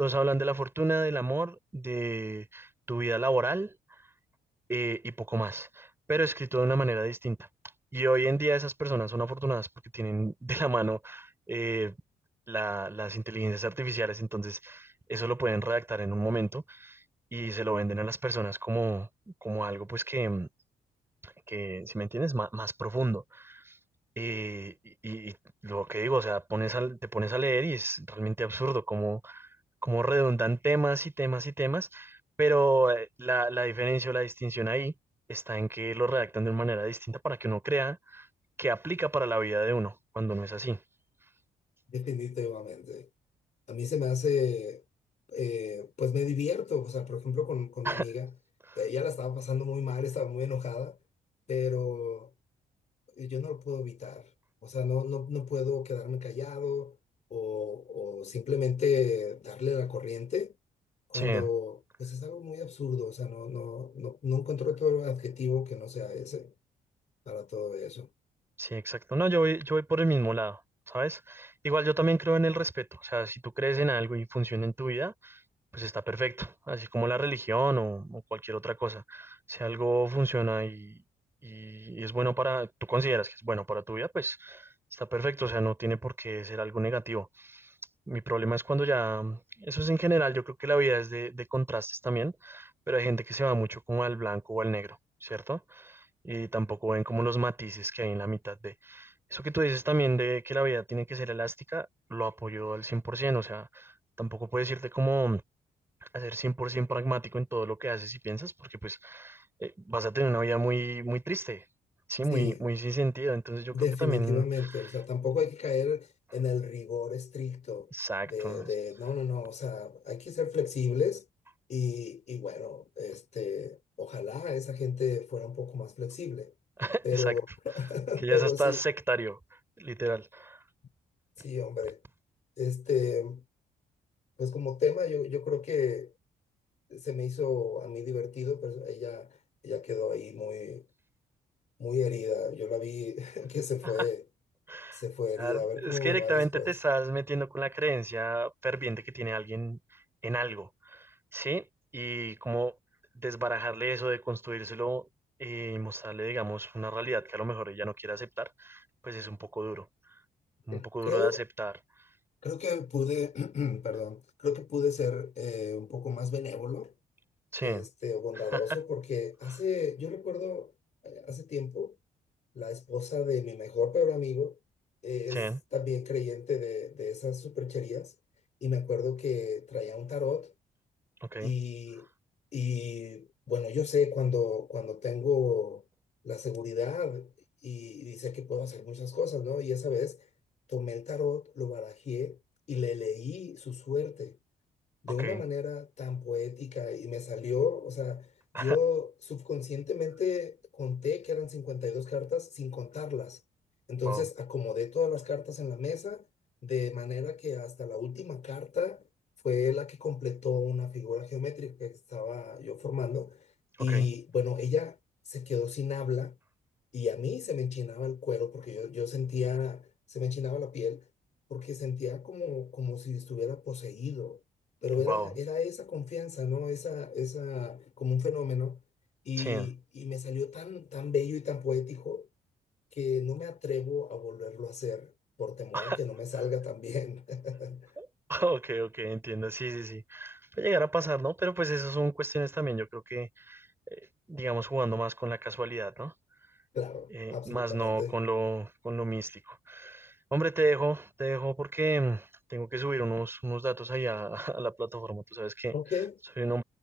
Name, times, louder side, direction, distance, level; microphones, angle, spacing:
voice 1, 0.0-3.7 4.7-7.5 7.9-9.7 9.9-11.9 12.5-17.0 17.3-19.1 19.4-20.5 21.2-23.7 24.2-25.4 25.6-29.5 29.8-34.9 35.3-38.3 38.6-40.8 47.9-48.0 48.7-48.8 61.1-61.5 68.6-70.6 70.9-75.4 75.7-81.0 81.4-87.7 88.1-103.9 104.2-105.4 106.1-111.6 112.1-114.4 117.9-118.7 126.8-127.3 128.2-129.4 129.8-130.6 144.7-145.0 145.4-149.8 150.2-151.1 151.3-151.6 151.9-152.7 153.2-155.1 155.4-159.8 160.7-161.7 167.5-167.8 168.5-168.6 175.3-175.6 181.3-181.5 195.2-195.4 198.5-198.8 204.0-204.2 213.9-214.1 225.1-225.3 229.4-229.7 235.7-236.0 238.0-243.7 243.9-244.0 244.3-246.1 247.1-255.7 256.4-256.6, right 2 dB, 15° right, 5.1 m, -31 dB
voice 2, 41.9-43.1 43.7-44.8 45.3-48.3 48.8-51.0 51.5-52.3 53.2-54.3 54.6-57.0 57.3-60.5 61.1-66.5 67.3-68.1 112.2-112.6 113.7-117.9 118.3-121.2 121.7-126.5 127.0-128.8 131.4-132.0 132.6-133.4 134.4-136.1 136.9-139.4 139.6-140.9 141.8-144.2 144.9-146.7 160.7-161.4 162.4-166.9 167.6-170.7 171.0-172.0 172.6-174.6 175.0-178.1 178.6-180.5 181.4-182.1 182.5-185.8 186.2-187.3 187.6-190.2 190.7-192.4 192.7-194.4 195.0-198.3 198.5-203.4 203.9-206.3 206.6-209.0 209.4-213.4 213.8-215.0 215.3-216.4 216.9-221.0 221.5-224.4 224.8-228.8 229.3-232.3 233.0-235.1 235.4-237.9 246.7-248.2 255.7-256.2, left 7 dB, 50° left, 3.6 m, -32 dB
cardioid pair, 110°, 16 cm